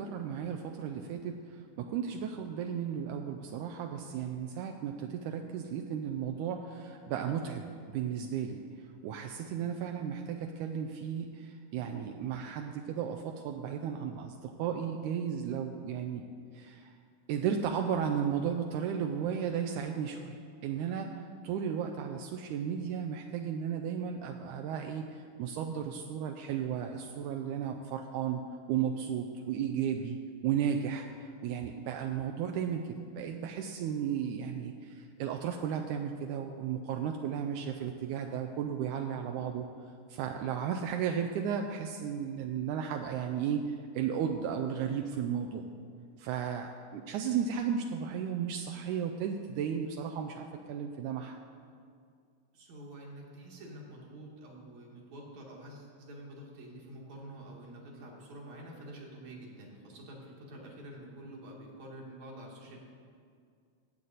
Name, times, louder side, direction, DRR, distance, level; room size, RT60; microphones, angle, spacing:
voice 1, 0.0-8.6 9.0-16.3 16.5-16.9 17.3-20.4 20.6-21.2 21.4-28.4 28.7-30.2 30.4-32.8 33.2-39.7 40.1-45.6 46.2-51.4, right 8 dB, 80° right, 4 dB, 2.0 m, -34 dB
voice 2, 52.5-62.8, right 1 dB, 65° right, -2 dB, 2.7 m, -48 dB
16.0 x 7.6 x 4.0 m, 2.2 s
omnidirectional pair, 3.7 m